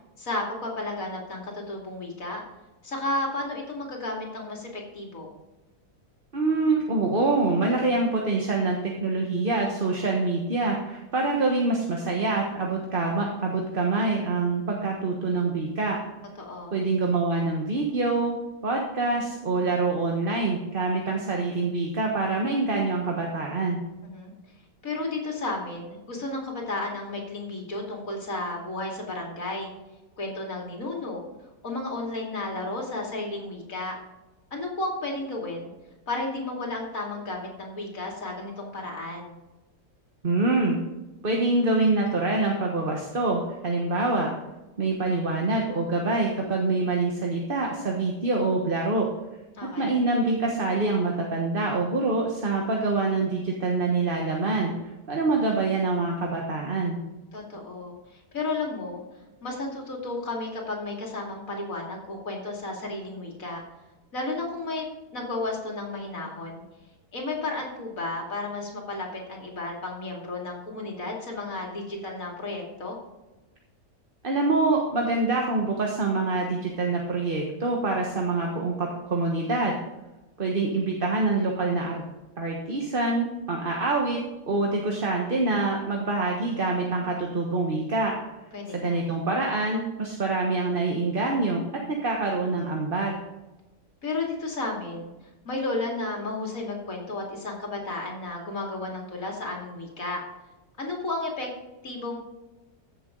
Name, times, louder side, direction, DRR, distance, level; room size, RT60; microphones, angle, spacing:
voice 1, 0.2-2.4 2.8-5.3 16.4-16.7 24.0-24.3 24.8-29.7 30.2-31.2 31.6-33.9 34.5-35.7 36.1-39.4 49.6-50.1 57.3-59.0 59.4-63.6 64.1-64.9 65.1-66.6 67.1-73.0 88.5-89.0 94.0-95.1 95.4-100.2 100.8-101.5 101.8-102.2, left 2 dB, 50° left, 0 dB, 3.0 m, -33 dB
voice 2, 6.3-16.0 16.7-18.4 18.6-23.8 40.2-40.8 41.2-44.3 44.8-49.1 49.8-54.7 55.1-57.0 74.2-79.8 80.4-82.0 82.4-84.2 84.5-88.1 88.7-93.2, right 3 dB, 35° right, 0 dB, 1.3 m, -25 dB
15.0 x 7.0 x 3.8 m, 1.1 s
omnidirectional pair, 1.8 m